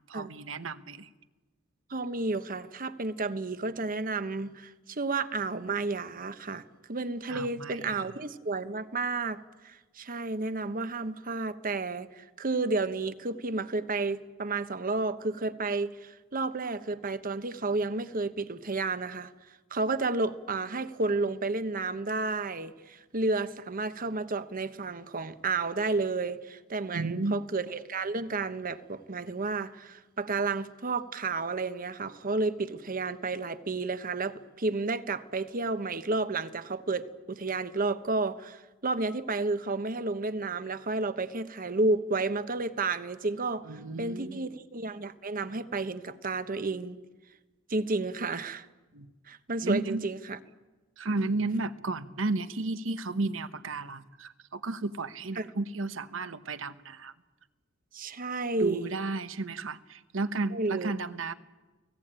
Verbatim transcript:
พอมีค่ะแนะนำไหมเอ่ยพอมีอยู่ค่ะถ้าเป็นกระบี่ก็จะแนะนำชื่อว่าอ่าวมาหยาค่ะคือเป็นทะเลอ่าวมาเป็นอ่าวหยาที่สวยมากๆใช่แนะนำว่าห้ามพลาดแต่คือเดี๋ยวนี้คือพิมพ์อะเคยไปประมาณสองรอบคือเคยไปรอบแรกเคยไปตอนที่เขายังไม่เคยปิดอุทยานนะคะเขาก็จะลงอ่าให้คนลงไปเล่นน้ำได้เรือสามารถเข้ามาจอดในฝั่งของอ่าวได้เลย แต่เหมือือนพอเกิมดเหตุการณ์เรื่องการแบบหมายถึงว่าปะการังฟอกขาวอะไรอย่างเงี้ยค่ะเขาเลยปิดอุทยานไปหลายปีเลยค่ะแล้วพิมพ์ได้กลับไปเที่ยวใหม่อีกรอบหลังจากเขาเปิดอุทยานอีกรอบก็รอบเนี้ยที่ไปคือเขาไม่ให้ลงเล่นน้ำแล้วเขาให้เราไปแค่ถ่ายรูปไว้มันก็เลยต่างจริงๆก็อืเป็นที่ที่มยังอยากแนะนำให้ไปเห็นกับตาตัวเองจริงๆค่ะมันสวยจงั้นงั้นริงๆค่ะค่ะงั้นงั้นแบบก่อนหน้าเนี้ยที่ที่เขามีแนวปะการังอะค่ะเขาก็คือปล่อยให้นักท่องค่ะเที่ยวสามารถลงไปดำน้ำใชดู่ได้ใช่ไหมคะแล้วการใช่แล้วการเลย ดำน้ำ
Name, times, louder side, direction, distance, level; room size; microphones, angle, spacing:
voice 1, 0.1-1.1 7.3-8.1 26.9-27.4 43.6-44.5 48.9-49.1 49.6-50.1 51.0-57.1 58.6-61.3, right 3 dB, 70° right, 1.1 m, -33 dB
voice 2, 1.9-6.6 6.9-19.3 19.7-47.0 47.7-48.7 49.3-50.4 55.4-55.5 57.9-58.9 60.5-60.9, right 3 dB, 45° right, 1.1 m, -31 dB
29.5 x 19.0 x 8.9 m
head